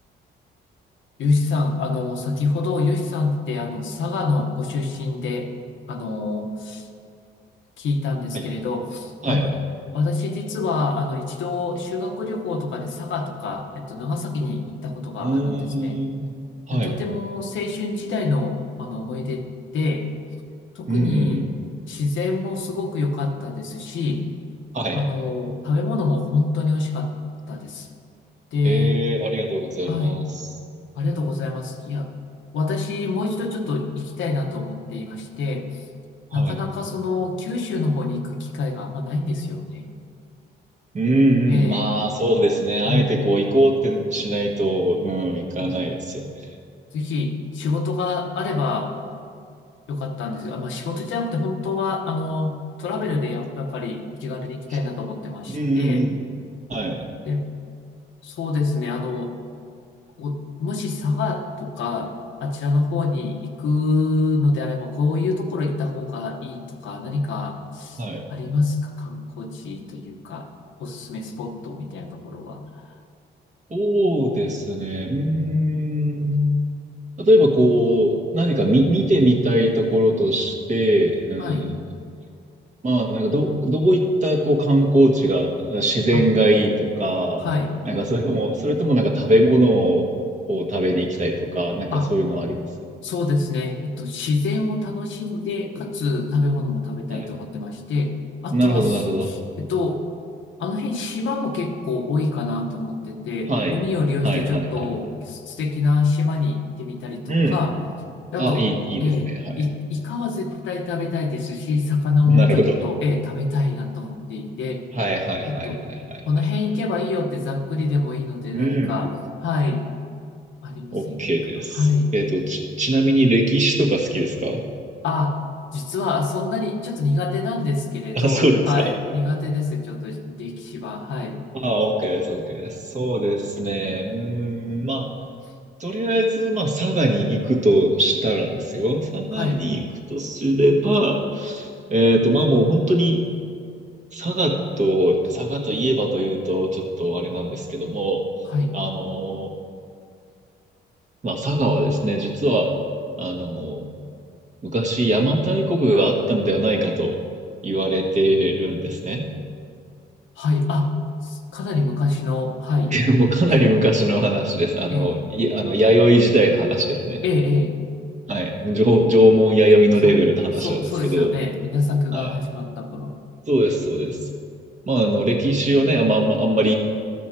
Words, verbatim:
よしさん、あの、先ほどよしさんってあの佐賀のご出身で、あの、聞いたんですけはい。れど、はい。私実はあの一度修学旅行とかで佐賀とか、えっと、長崎に行ったことおがあるんですね。ー、で、とてはい。も青春時代の、あの思い出で、うんう特にん。自然もすごく良かったですし、あはい。の、食べ物も本当に美味しかったです。で、えー、ありがとうございはい。ます。ありがとうございます。いや、私、もう一度ちょっと行きたいなと思っていまして、なかなはい。かその九州の方に行く機会があんまないんですよね。うんうん。えまあ、そうですね。え、えあえてこう、行こうってしないと、うん、行かないですよね。ぜひ仕事があればよかったんですが、まあ、仕事じゃなくて本当はあのトラベルでややっぱり気軽に行きたいなと思ってまうんうして、ん。はい。で、そうですね、あの、おもし佐賀とかあちらの方に行くのであれば、こういうところ行った方がいいとか、何かはい。ありますか？観光地というか、おすすめスポットみたいなところは。そうですね。うーん。例えばこう、何か見、見てみたいところとして、うはい。ん、まあ、なんかど、どういったこう観光地が、自然があ、いいとか、はい。なんかそれとも、それともなんか食べ物を食べに行きたいとか、なんかそういうのあります？そうですね。えっと、自然を楽しんで、かつ食べ物も食べたいと思ってまして、あとは、なるほど、なるほど。えっと、あの辺島も結構多いかなと思ってて、はい。海を利用しはい、てちょっはい、はい。と素敵な島に行ってみたりとうん。か、ああ、いと、い、いいですね。えー、い、はい。イカは絶対食べたいですし、魚もなるほど。ちょっと、えー食べたいなと思っていて、はい、はい、はい、はい、えっと、このはい。辺行けばいいよってざっくりでもいいのでう何か、ん。はい、ありません OK か？です。はい。えっと、ち、ちなみに歴史とか好きですか？あ、実はそんなにちょっと苦手なんですけれあ、そうど、ですか。はい、苦手です、ちょっと歴史は。はい。ああ、OK です、OK です。そうですね。うーん、まあ、とりあえず、まあ、佐賀に行くとしたらですよ。佐賀はい。に行くとすれば、えっと、まあもう本当に、佐賀と、佐賀といえばというと、ちょっとあれなんですけども、はい。あの、まあ、佐賀はですね、実は、あの、昔邪馬台国があったのではないかと言われているんですね。はい。あ、かなり昔の、はい。もうかなりえ昔の話です。あの、え、い、あの、弥生時代の話ですね。ええ、ええ、はい。縄、縄文弥生のレベルのそう、そう、そうで話なんですけど、すよね。稲作がはい。始まった頃。そうです、そうです。まあ、あの、歴史をね、まあ、あんまあんまり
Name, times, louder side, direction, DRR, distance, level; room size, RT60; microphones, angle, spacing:
voice 1, 1.2-5.5 5.9-6.9 7.8-9.5 9.9-16.0 16.7-19.5 19.7-20.1 20.7-21.4 21.9-24.2 24.9-27.1 27.5-27.9 28.5-29.0 29.8-30.2 31.0-32.1 32.5-35.6 36.3-39.9 41.5-41.9 42.8-43.1 45.6-45.8 46.9-48.9 49.9-56.1 57.2-57.4 58.2-59.3 60.2-62.1 62.4-68.0 68.3-70.5 70.8-72.6 81.4-81.7 86.1-86.3 87.4-87.7 91.9-92.2 93.0-98.2 98.4-100.0 100.6-107.8 108.3-108.7 109.0-109.3 109.6-114.8 115.5-115.8 116.3-119.8 120.6-121.2 121.7-122.1 125.0-125.4 125.7-131.5 139.3-139.7 148.5-148.8 160.4-161.0 161.2-162.9 163.5-163.7 164.9-165.2 167.2-167.7 170.0-170.2 170.6-173.1, left 3 dB, 75° left, 3 dB, 1.0 m, -25 dB
voice 2, 15.2-16.3 16.7-16.9 20.9-21.4 24.7-25.0 28.6-30.2 36.3-36.6 40.9-46.3 54.7-54.8 55.5-56.2 56.7-57.1 68.0-68.2 73.7-76.4 77.2-81.7 82.8-87.4 87.8-90.1 90.5-92.6 97.1-97.3 98.5-99.3 103.5-103.8 104.2-104.8 107.3-107.6 108.4-109.0 109.3-109.6 112.2-112.7 114.9-116.2 118.5-118.9 120.9-121.8 122.1-124.6 128.1-128.6 131.5-135.1 135.8-139.8 140.1-143.2 144.1-148.2 148.7-149.5 151.2-152.7 153.2-153.8 154.7-157.2 157.6-159.2 162.9-167.2 168.3-171.3 172.1-172.3 173.5-174.2 174.9-176.7, right 1 dB, 35° right, 1 dB, 1.5 m, -21 dB
12.5 x 6.1 x 4.5 m, 2.3 s
cardioid pair, 90°, 20 cm